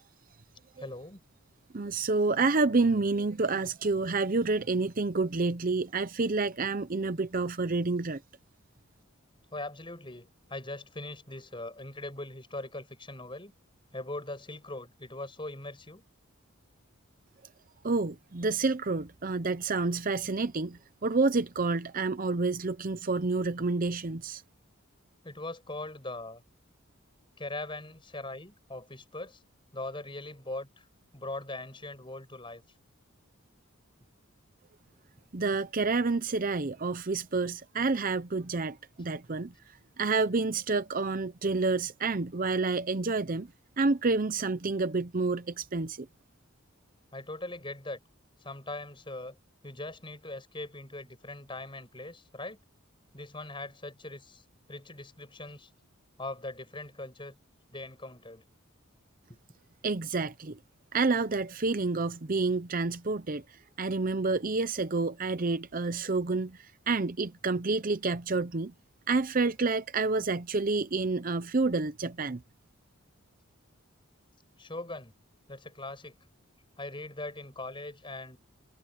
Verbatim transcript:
Hello. Uh, so, I have been meaning to ask you, have you read anything good lately? I feel like I'm in a bit of a reading rut. Oh, absolutely. I just finished this uh, incredible historical fiction novel about the Silk Road. It was so immersive. Oh, The Silk Road. Uh, that sounds fascinating. What was it called? I'm always looking for new recommendations. It was called The Caravanserai of Whispers. The author really brought, brought the ancient world to life. The Caravanserai of Whispers. I'll have to chat that one. I have been stuck on thrillers, and while I enjoy them, I'm craving something a bit more expensive. I totally get that. Sometimes uh, you just need to escape into a different time and place, right? This one had such rich, rich descriptions of the different cultures they encountered. Exactly. I love that feeling of being transported. I remember years ago I read a Shogun and it completely captured me. I felt like I was actually in a feudal Japan. Shogun, that's a classic. I read that in college and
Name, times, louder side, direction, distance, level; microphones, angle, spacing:
voice 1, 0.8-1.2 9.5-13.5 13.9-16.0 25.2-26.4 27.4-29.4 29.7-30.9 31.1-32.6 47.1-48.0 48.4-49.4 49.6-52.6 53.1-54.4 54.7-55.7 56.2-57.4 57.7-58.4 59.3-59.4 74.6-75.1 75.5-76.1 76.8-78.4, left 2 dB, 25° left, 7.1 m, -41 dB
voice 2, 1.7-8.2 17.8-24.4 35.3-39.5 40.0-43.5 43.8-46.1 59.8-60.6 60.9-63.4 63.8-66.6 66.9-68.7 69.1-72.4, right 3 dB, 40° right, 0.7 m, -29 dB
head